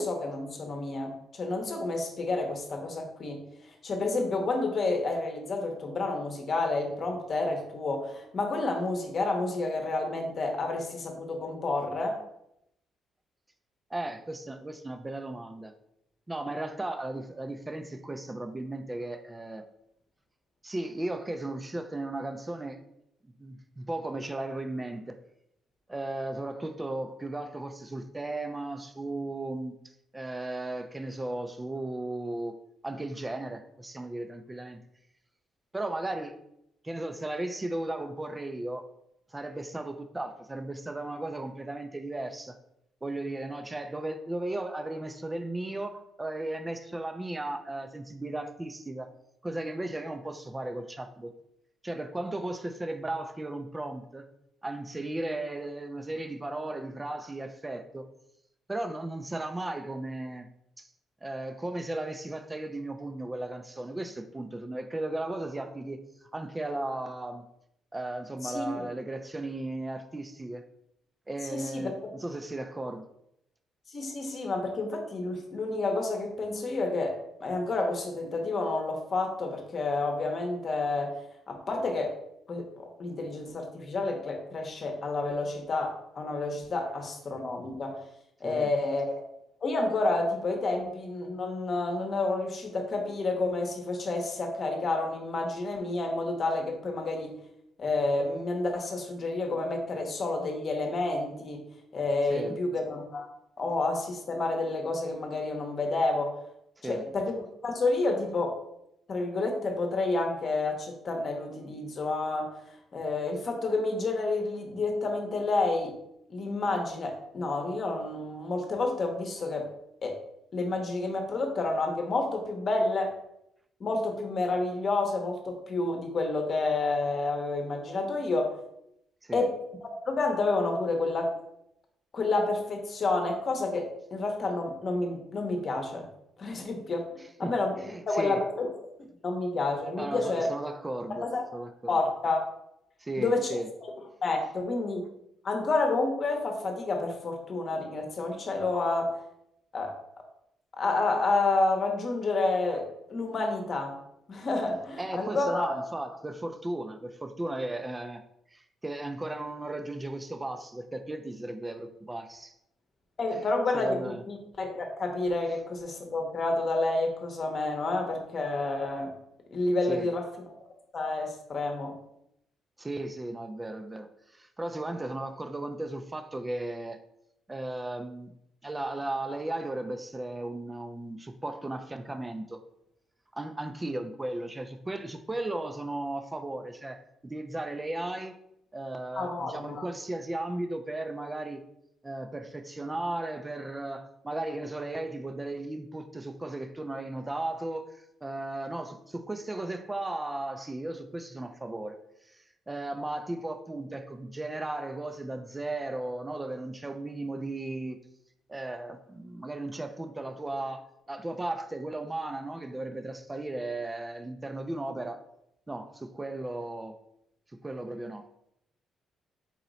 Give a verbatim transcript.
So che non sono mie, cioè non so come spiegare questa cosa qui. Cioè, per esempio, quando tu hai, hai realizzato il tuo brano musicale, il prompt era il tuo, ma quella musica era musica che realmente avresti saputo comporre? Eh, questa, questa è una bella domanda. No, ma in realtà la, dif- la differenza è questa, probabilmente che eh, sì, io ok, sono riuscito a tenere una canzone un po' come ce l'avevo in mente, eh, soprattutto più che altro forse sul tema, su eh, che ne so, su anche il genere, possiamo dire tranquillamente. Però magari, che ne so, se l'avessi dovuta comporre io, sarebbe stato tutt'altro, sarebbe stata una cosa completamente diversa. Voglio dire, no? Cioè, dove, dove io avrei messo del mio, avrei messo la mia eh, sensibilità artistica, cosa che invece io non posso fare col chatbot. Cioè, per quanto posso essere bravo a scrivere un prompt, a inserire una serie di parole, di frasi a effetto, però non, non sarà mai come, eh, come se l'avessi fatta io di mio pugno quella canzone. Questo è il punto, secondo me. Credo che la cosa si applichi anche alla, eh, insomma, Sì, alla- alle creazioni artistiche. sì, sì, Eh, non perché so se sei d'accordo. Sì, sì, sì, ma perché infatti l'ul- l'unica cosa che penso io è che e ancora questo tentativo non l'ho fatto perché ovviamente, a parte che que- l'intelligenza artificiale cre- cresce alla velocità, a una velocità astronomica, Sì. e e io ancora tipo ai tempi non, non ero riuscita a capire come si facesse a caricare un'immagine mia in modo tale che poi magari eh, mi andasse a suggerire come mettere solo degli elementi eh, in Sì, più che non o a sistemare delle cose che magari io non vedevo. Cioè, sì. perché in quel caso lì io tipo, tra virgolette, potrei anche accettarne l'utilizzo, ma eh, il fatto che mi generi li- direttamente lei l'immagine, no, io non- molte volte ho visto che eh, le immagini che mi ha prodotto erano anche molto più belle, molto più meravigliose, molto più di quello che avevo immaginato io. Sì. E d'altro canto avevano pure quella, quella perfezione, cosa che in realtà non, non mi, non mi piace. Per esempio, a me non mi piace quella Sì, perfezione, non mi piace, mi no, no, so- sono piace la d'accordo, cosa sono d'accordo. porca, dove Sì, c'è il sì, segmento, quindi ancora comunque fa fatica per fortuna, ringraziamo il cielo, a, a- a- a raggiungere l'umanità. Eh, questo no, Ancora infatti, per fortuna, per fortuna che, eh, che ancora non, non raggiunge questo passo, perché altrimenti ci sarebbe da preoccuparsi, Eh, però guarda che è secondo me. difficile ca- capire che cosa è stato creato da lei e cosa meno, eh, perché il livello di Sì, raffinatezza è estremo. sì, sì, no, è vero, è vero. Però sicuramente sono d'accordo con te sul fatto che ehm, la, la- l'A I dovrebbe essere un, un supporto, un affiancamento. An- anch'io in quello, cioè su, quel- su quello sono a favore, cioè utilizzare l'A I Ah, eh, diciamo in voglia. qualsiasi ambito per magari eh, perfezionare, per eh, magari che ne so, l'A I ti può dare degli input su cose che tu non hai notato. Eh, no, su, su queste cose qua sì, io su questo sono a favore. Eh, ma tipo appunto, ecco, generare cose da zero, no? Dove non c'è un minimo di, eh, magari non c'è appunto la tua, la tua parte, quella umana, no? Che dovrebbe trasparire all'interno di un'opera. No, su quello, su quello proprio no.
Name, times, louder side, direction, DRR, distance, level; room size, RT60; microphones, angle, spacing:
voice 1, 0.0-3.4 3.8-12.2 68.4-68.7 71.5-72.0 73.9-81.2 81.5-82.1 82.5-88.0 88.4-89.2 89.6-97.3 97.8-101.6 101.9-103.3 103.6-106.3 106.8-108.6 109.1-112.5 112.9-115.9 116.3-119.7 120.0-120.2 120.5-123.1 123.8-128.5 129.3-131.3 132.1-136.1 136.4-137.1 137.4-138.7 139.2-140.5 141.1-141.5 141.9-142.4 143.2-143.5 144.2-145.1 145.4-149.1 149.7-150.0 150.8-154.0 154.3-155.8 163.2-169.1 169.5-170.5 170.9-172.0 189.2-189.8, left 2 dB, 45° left, 3 dB, 0.9 m, -29 dB
voice 2, 13.9-15.7 16.3-19.7 20.6-22.8 23.2-25.2 25.9-29.7 30.1-34.8 35.7-36.3 36.8-38.9 39.3-42.6 43.0-49.1 49.4-51.3 51.8-54.3 54.6-58.1 58.7-60.5 60.8-60.9 61.2-66.0 66.3-67.4 67.9-70.6 71.3-73.0 88.4-88.7 102.3-102.6 106.8-107.0 129.2-129.4 137.4-137.5 137.9-138.4 140.0-141.3 141.5-142.0 143.0-143.7 155.0-158.2 158.5-162.5 163.7-164.2 169.9-170.1 172.8-177.0 177.5-178.3 178.6-182.6 183.3-188.3 188.7-191.6 192.0-197.9 198.2-202.0 202.3-208.0 208.5-215.2 215.7-217.0 217.6-218.3, right 2 dB, 15° right, 8 dB, 0.5 m, -36 dB
4.2 x 3.0 x 4.0 m, 0.79 s
cardioid pair, 90°, 0 cm